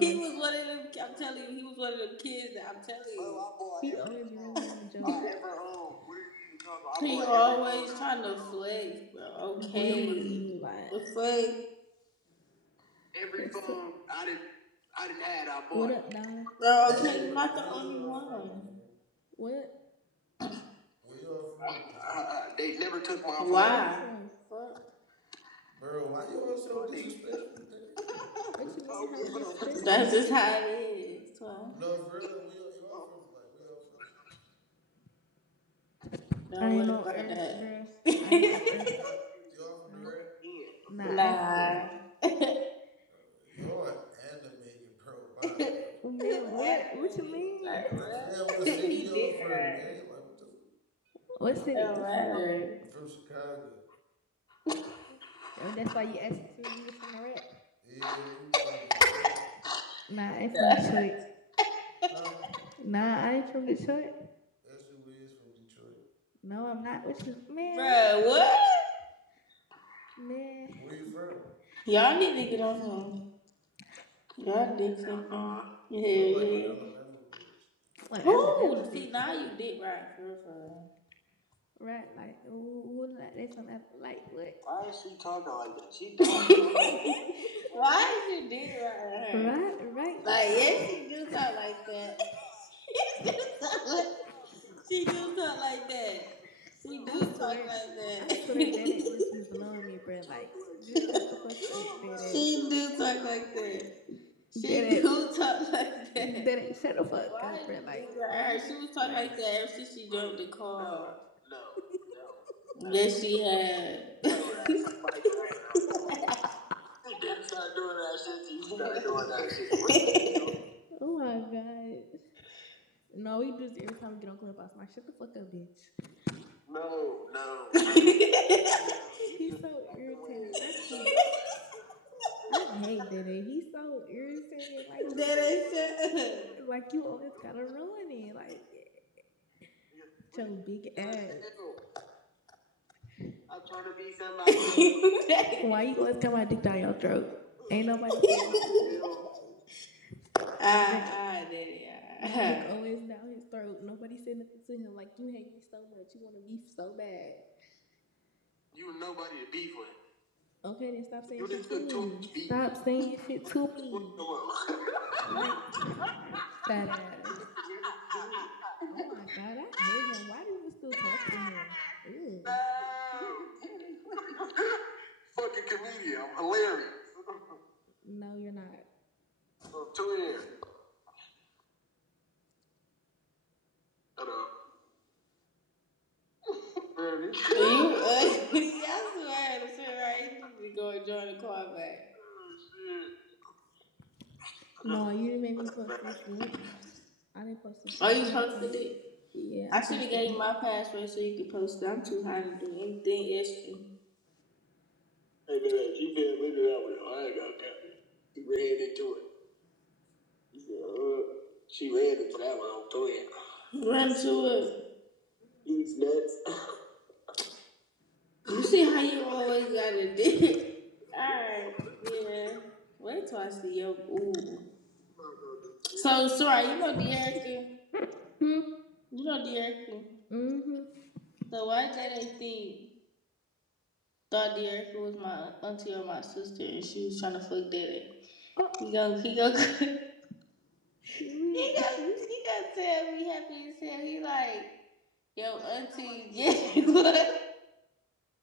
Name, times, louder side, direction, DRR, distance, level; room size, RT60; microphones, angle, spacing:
voice 1, 0.0-4.0 4.4-4.7 5.0-10.5 10.9-11.5 13.1-14.4 14.9-15.9 16.6-18.6 20.4-20.6 21.6-24.0 24.5-24.8 25.4-25.6 26.9-27.0 28.0-31.7 32.9-33.0 36.5-36.9 37.4-37.6 38.0-39.1 40.0-40.1 40.4-40.7 41.0-42.5 45.4-45.7 46.2-48.3 48.7-49.8 51.7-52.8 54.7-55.7 56.6-57.2 58.0-58.2 58.5-59.3 59.6-60.2 60.5-60.8 61.6-61.7 62.0-62.1 67.7-68.9 69.7-70.2 71.9-73.1 74.4-76.8 78.2-80.8 84.6-89.5 90.2-94.0 94.9-96.2 96.8-99.1 99.5-100.0 100.3-103.9 104.6-106.4 107.3-111.2 111.5-111.8 112.2-112.3 112.8-114.8 115.6-116.2 117.1-120.5 122.4-122.8 126.7-129.2 129.9-131.8 132.1-132.6 133.2-133.3 134.6-134.7 135.0-136.6 139.9-140.1 141.0-141.2 141.6-141.7 143.5-145.6 148.1-149.2 149.7-149.9 150.3-152.6 158.7-159.9 161.4-162.1 162.3-162.5 164.2-166.7 167.2-169.4 169.7-170.2 170.9-171.9 172.4-176.9 177.3-177.6 179.6-180.5 181.2-181.3 184.2-184.5 186.4-193.1 194.4-194.5 194.8-195.0 195.9-196.1 196.6-196.8 197.9-198.9 199.7-203.8 205.5-207.8 208.4-209.2 210.5-211.3 211.7-214.7 215.7-216.8 217.3-217.5 218.4-220.6 221.1-222.6 223.0-224.6 225.2-227.7 229.1-230.0 231.5-232.7 234.3-238.5 238.8-239.9 241.1-241.2 241.5-242.0 242.3-244.7 245.4-247.3, left 1 dB, 20° left, 2 dB, 2.9 m, -31 dB
voice 2, 3.8-5.2 9.6-10.9 13.4-13.8 15.7-16.5 19.4-19.7 23.6-24.3 28.6-30.1 33.6-34.4 36.0-37.9 38.2-38.9 39.9-40.1 40.9-41.9 43.5-43.7 46.0-48.0 51.3-52.4 55.6-57.4 60.1-61.1 62.8-64.1 66.4-68.1 70.2-70.9 71.7-71.9 72.7-72.8 73.8-74.1 78.0-79.6 81.8-84.5 87.1-87.8 88.6-89.0 89.3-91.0 91.2-91.5 91.8-92.2 93.2-93.3 94.5-95.2 96.1-96.7 97.1-97.7 98.2-102.4 103.6-104.2 104.5-105.0 106.2-109.2 111.9-112.0 119.1-119.9 120.9-122.1 123.1-124.9 125.2-126.3 129.2-131.1 131.8-131.9 132.5-135.1 136.6-138.8 139.6-139.7 140.3-141.4 143.1-143.3 145.6-147.3 147.7-148.4 149.2-150.2 150.8-151.1 152.2-157.8 160.6-164.2 165.3-167.5 168.9-171.7 172.0-172.6 178.0-178.8 194.6-196.5 197.3-198.7 199.3-200.5 207.8-207.9 215.6-215.7 221.8-222.4 225.4-225.5 226.9-227.4 227.9-228.1 228.4-228.6 230.3-231.1 231.4-231.5 231.7-232.1 238.6-238.7 241.0-242.3, left 2 dB, 45° left, 7 dB, 1.1 m, -36 dB
voice 3, 16.9-17.2 17.5-18.9 21.0-22.2 25.7-28.2 31.7-34.0 38.4-38.6 39.0-39.1 39.5-40.2 43.1-45.9 48.0-50.7 52.9-53.8 57.8-58.8 59.1-59.3 62.1-62.3 64.6-65.9 70.8-71.4 76.0-77.5, right 1 dB, 55° right, 5 dB, 5.5 m, -41 dB
23.5 x 20.0 x 6.6 m, 0.84 s
head